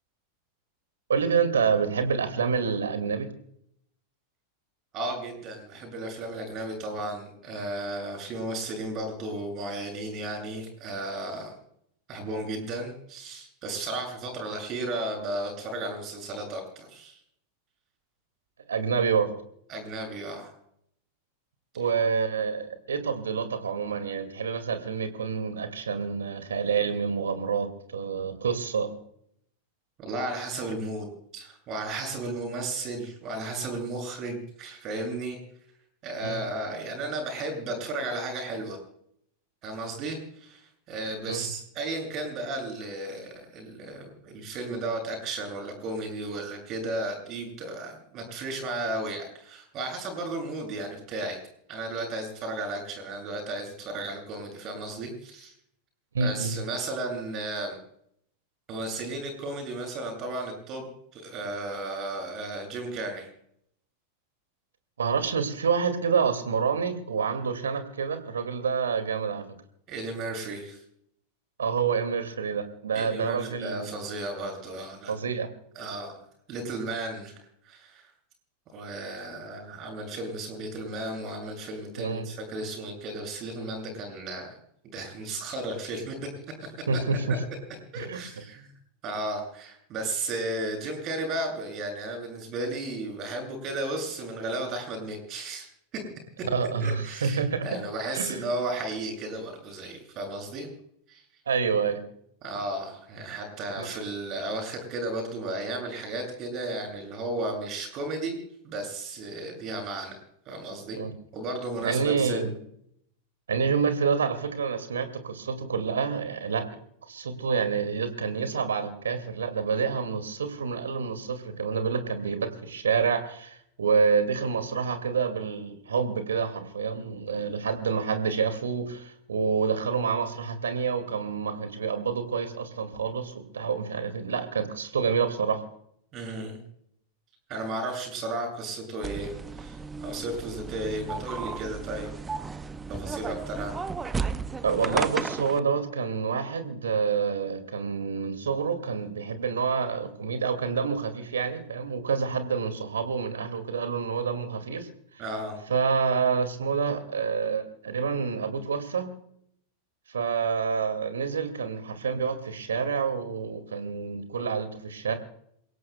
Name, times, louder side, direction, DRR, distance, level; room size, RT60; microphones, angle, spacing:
voice 1, 1.1-3.3 18.7-19.3 21.8-28.9 36.2-36.4 41.3-41.5 56.1-56.6 65.0-69.6 71.6-73.9 75.1-75.5 82.0-82.2 86.9-87.4 87.9-88.2 96.5-97.8 98.1-98.4 101.5-102.0 103.8-103.9 111.0-111.1 111.8-112.5 113.5-116.7 117.1-135.6 144.6-154.9 155.7-159.1 160.1-165.1, right 6 dB, 70° right, 9 dB, 2.2 m, -28 dB
voice 2, 4.9-11.6 12.1-17.2 19.7-20.5 30.0-31.1 31.3-35.4 36.0-38.8 39.6-51.4 51.7-55.5 56.2-57.8 58.7-63.3 69.9-70.8 72.9-75.1 75.7-76.1 76.5-77.3 77.6-78.0 78.7-84.6 84.9-86.3 86.6-86.7 87.9-88.7 89.0-96.0 96.8-100.7 101.1-101.2 102.4-108.4 108.6-110.2 110.5-111.0 111.3-112.5 136.1-136.6 137.5-142.1 142.9-143.8 144.1-144.2 155.2-155.6, right 2 dB, 35° right, 4 dB, 7.4 m, -34 dB
sound 1, 139.0-145.6, right 5 dB, 15° right, 0.8 m, -34 dB
28.5 x 17.0 x 2.3 m, 0.70 s
figure-of-eight pair, 90°, 0 cm